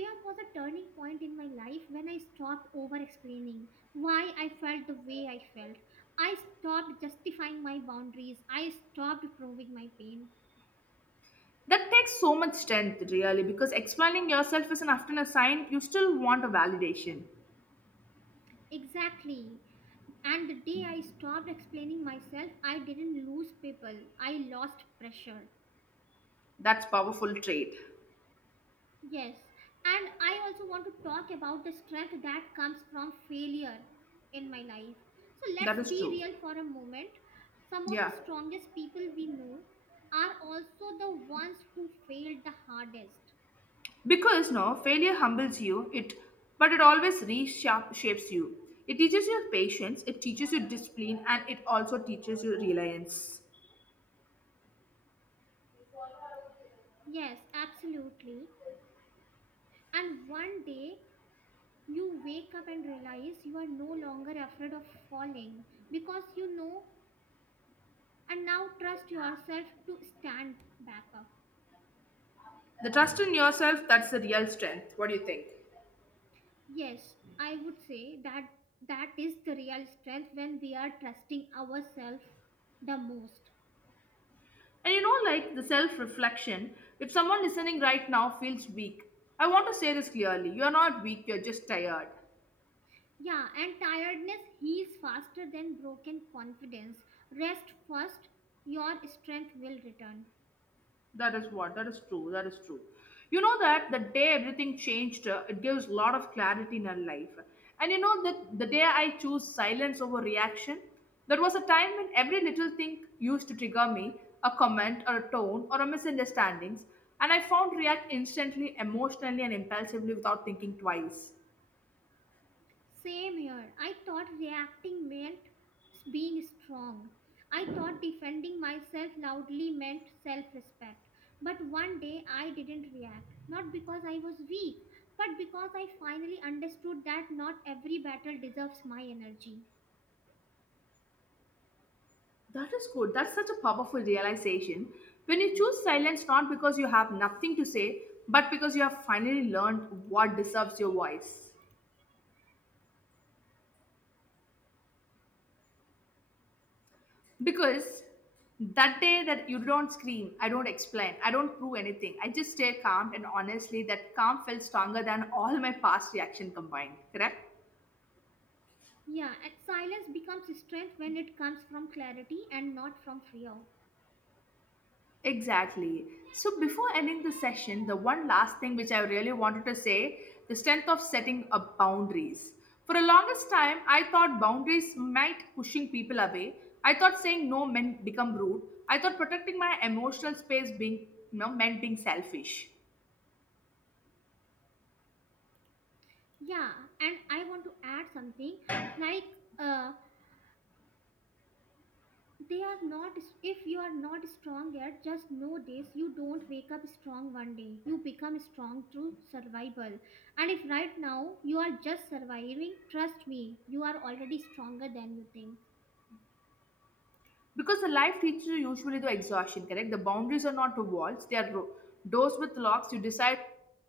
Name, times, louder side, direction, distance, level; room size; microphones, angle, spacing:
voice 1, 0.0-3.7 3.9-10.3 18.7-19.6 20.2-25.5 29.0-34.0 34.3-39.6 39.9-43.1 57.1-58.5 59.9-61.0 61.9-66.9 68.3-71.3 73.0-73.2 76.7-78.5 78.9-82.3 82.8-83.3 93.2-98.2 98.7-100.3 123.0-125.4 126.1-127.1 127.5-131.0 131.4-139.6 169.1-173.6 175.8-176.0 176.3-177.9 196.4-200.1 202.4-215.6, right 5 dB, 35° right, 0.4 m, -39 dB
voice 2, 11.7-17.2 26.6-27.9 35.6-36.1 37.9-38.1 44.0-46.1 46.6-48.5 48.9-53.4 55.9-56.5 58.6-58.8 69.2-69.3 72.4-72.5 72.8-75.4 84.8-86.7 87.0-88.9 89.4-92.1 101.1-102.8 103.3-107.3 107.8-110.8 111.3-114.1 114.4-116.8 117.2-121.3 142.5-144.9 145.3-148.0 148.3-151.3 157.4-158.0 158.6-167.4 175.2-176.1 176.3-182.5 182.9-186.5 186.8-191.0 191.3-192.7 198.7-199.0 217.6-221.7 222.0-223.4, left 1 dB, 10° left, 0.6 m, -30 dB
12.0 x 12.0 x 4.5 m
head